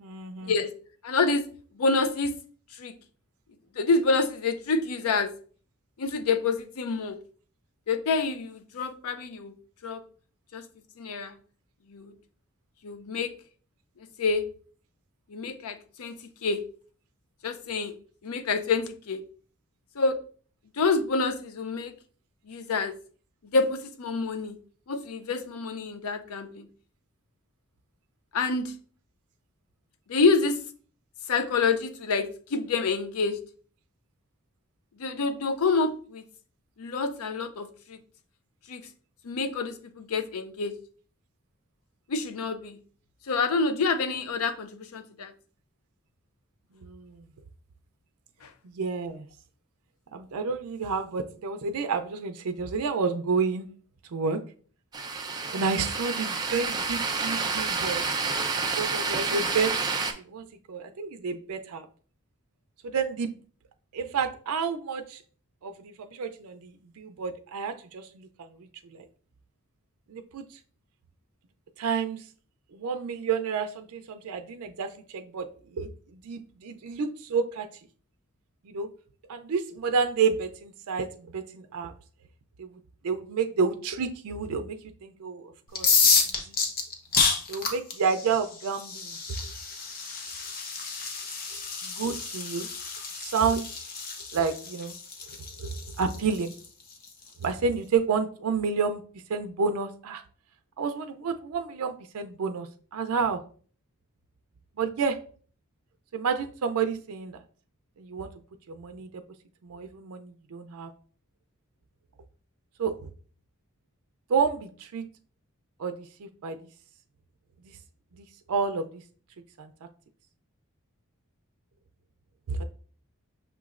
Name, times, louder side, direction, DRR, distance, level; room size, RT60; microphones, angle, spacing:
voice 1, 0.0-0.5 46.7-47.2 48.6-49.3 50.1-53.7 54.1-54.4 55.5-58.1 58.6-61.9 62.8-63.3 63.9-65.2 65.6-69.0 70.1-70.6 71.8-72.3 72.7-77.7 78.6-78.9 79.3-81.9 82.6-85.9 86.3-86.6 87.5-89.2 91.8-92.7 93.1-93.6 94.3-94.9 95.6-96.5 97.4-99.0 99.3-100.2 100.8-103.4 104.8-105.2 106.1-107.4 108.0-108.3 108.7-109.2 109.6-110.9 112.8-113.1 114.3-115.0 115.8-116.7 117.6-117.8 118.2-119.0 119.6-119.7 122.5-122.6, right 5 dB, 85° right, 8 dB, 0.4 m, -30 dB
voice 2, 1.0-1.4 1.8-2.3 2.8-2.9 3.8-5.3 6.0-7.2 7.9-9.5 9.8-10.0 10.5-10.6 11.0-11.4 11.9-12.1 12.8-13.3 14.2-14.4 15.3-16.1 16.4-16.6 17.4-17.9 18.2-19.2 20.0-20.2 20.8-21.9 22.5-22.9 23.5-24.6 24.9-26.7 28.3-28.7 30.1-30.6 31.3-33.4 35.0-36.2 36.8-38.0 38.7-38.8 39.2-40.7 42.1-42.8 43.3-45.3 48.4-48.5, left 4 dB, 85° left, 9 dB, 0.5 m, -27 dB
Synthetic rain, 54.9-60.1, right 4 dB, 20° right, 0.4 m, -29 dB
sound 1, 85.7-97.4, left 5 dB, 40° left, 0.6 m, -29 dB
6.0 x 3.0 x 2.4 m, 0.43 s
head